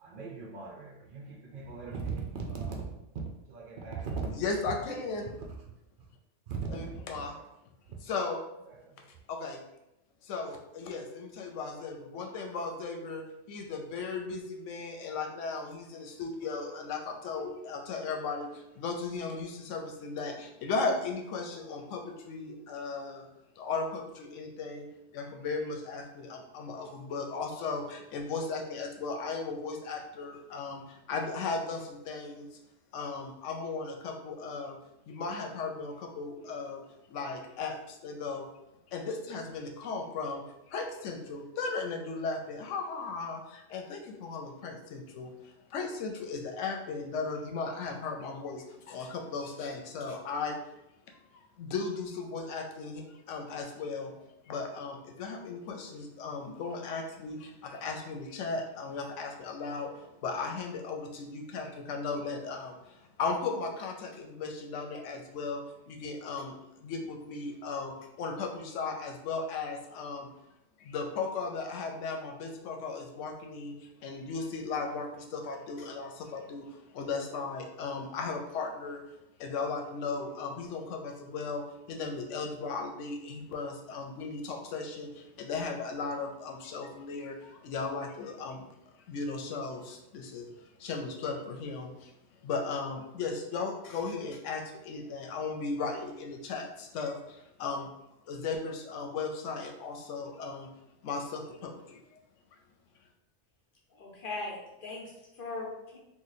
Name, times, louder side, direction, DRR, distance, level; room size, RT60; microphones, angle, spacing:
voice 1, 0.0-4.4 6.5-7.1 7.3-7.4 7.9-8.0 8.7-9.0, right 5 dB, 60° right, 1 dB, 0.6 m, -38 dB
voice 2, 4.3-5.3 6.7-7.4 8.0-8.4 9.3-9.6 10.2-23.3 23.6-24.9 25.1-32.5 32.9-34.8 35.1-36.8 37.1-38.5 38.9-40.4 40.7-50.6 51.3-54.1 54.5-70.3 70.8-79.0 79.4-88.7 89.1-90.5 90.8-92.1 92.4-97.9 98.3-100.7 101.0-102.2, left 4 dB, 85° left, 3 dB, 0.9 m, -36 dB
voice 3, 103.9-106.0, left 2 dB, 50° left, -2 dB, 1.0 m, -39 dB
3.0 x 2.2 x 4.0 m, 0.88 s
omnidirectional pair, 1.2 m